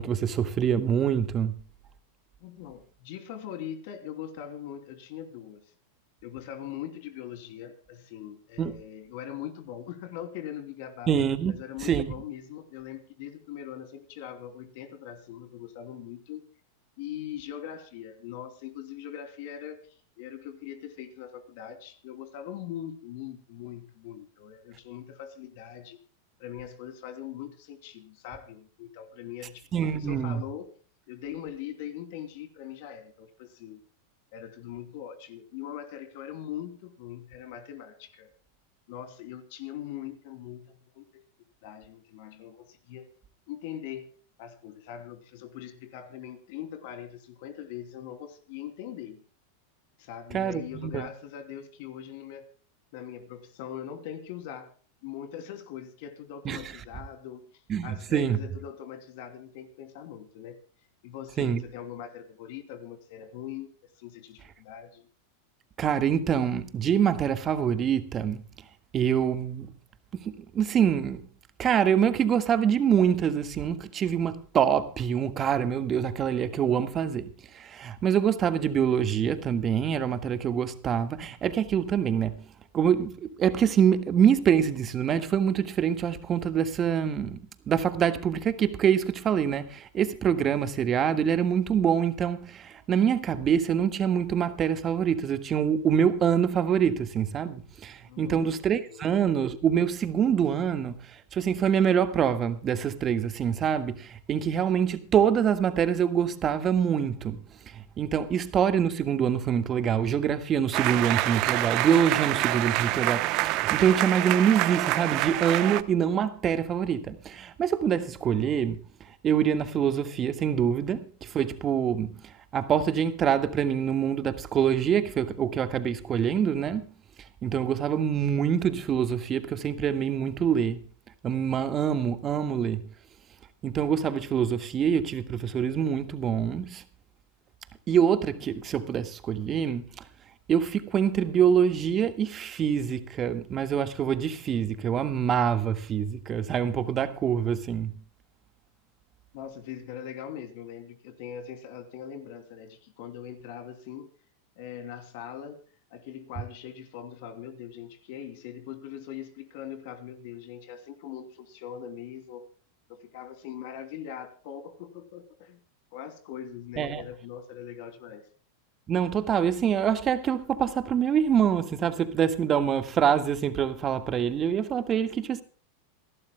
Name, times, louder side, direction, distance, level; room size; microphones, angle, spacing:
voice 1, 0.0-1.5 8.6-8.8 11.1-12.1 29.7-30.4 50.3-51.1 56.5-56.6 57.7-58.4 61.4-61.6 65.8-68.4 68.9-69.7 70.1-71.2 71.6-77.3 77.6-82.4 82.7-87.4 87.7-101.0 101.3-107.4 107.7-118.8 119.2-122.2 122.5-126.9 127.4-130.8 131.2-132.8 133.6-136.8 137.9-139.9 140.5-147.9 166.8-167.0 168.9-175.4, right 8 dB, 30° right, 1.6 m, -25 dB
voice 2, 2.4-5.6 6.2-11.1 11.5-16.5 17.0-19.8 20.2-26.0 26.4-30.7 31.1-33.8 34.3-38.3 38.9-41.2 41.6-43.1 43.5-44.1 44.4-49.2 50.0-52.5 52.9-54.7 55.0-60.5 61.0-63.7 64.0-65.1 98.0-99.1 149.3-154.1 154.6-155.6 155.9-162.5 162.9-165.6 165.9-168.2, left 10 dB, 60° left, 2.9 m, -41 dB
sound 1, 110.7-115.8, right 18 dB, 45° right, 0.9 m, -27 dB
27.0 x 12.0 x 2.2 m
supercardioid pair, 130°, 0 cm